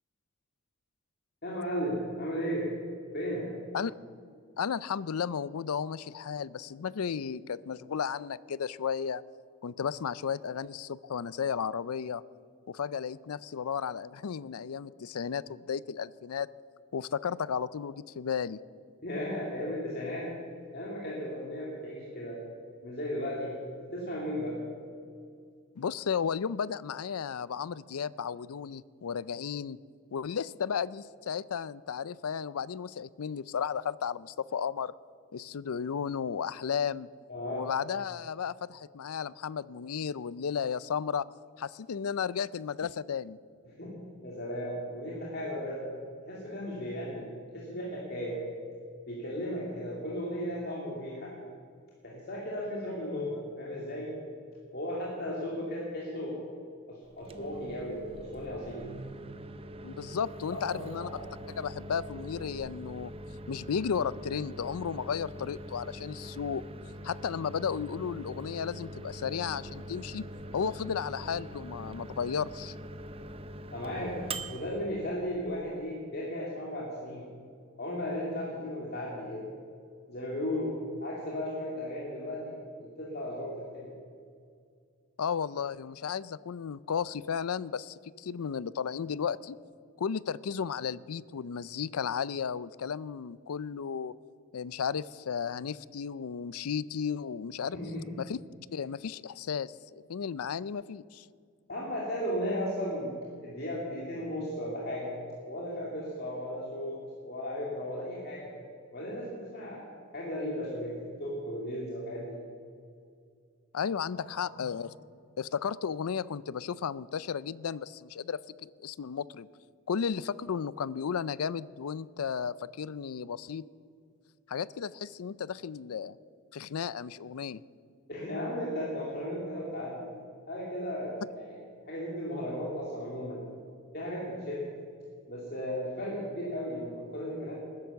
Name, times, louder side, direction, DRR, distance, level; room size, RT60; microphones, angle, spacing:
voice 1, 1.4-2.7 3.1-3.5 19.0-20.3 20.7-22.4 22.8-24.6 37.3-37.7 43.8-43.9 44.2-45.9 46.3-47.3 47.5-48.4 49.1-51.3 52.0-54.1 54.7-56.4 56.9-58.9 60.5-61.1 73.7-74.2 74.5-77.3 77.8-79.5 80.1-82.6 83.0-83.9 97.7-98.1 101.7-103.1 103.4-105.2 105.5-108.5 108.9-109.8 110.1-112.4 114.1-114.6 128.1-130.1 130.5-131.6 131.9-133.4 133.9-134.7 135.3-137.5, equal, 45° left, -4 dB, 2.5 m, -35 dB
voice 2, 4.6-9.2 9.6-12.2 12.7-16.5 16.9-18.6 25.8-29.8 30.1-34.9 35.3-37.1 37.5-41.3 41.6-43.4 59.8-61.2 61.6-63.1 63.5-66.6 67.0-70.2 70.5-72.7 85.2-89.6 90.0-94.1 94.5-97.8 98.2-98.4 98.7-99.7 100.1-101.3 113.7-114.9 115.4-119.5 119.9-123.6 124.5-126.2 126.5-127.6, left 7 dB, 80° left, 19 dB, 0.4 m, -34 dB
Microwave oven, 57.1-75.9, right 1 dB, 25° right, 0.6 m, -43 dB
19.5 x 10.5 x 7.0 m, 2.2 s
head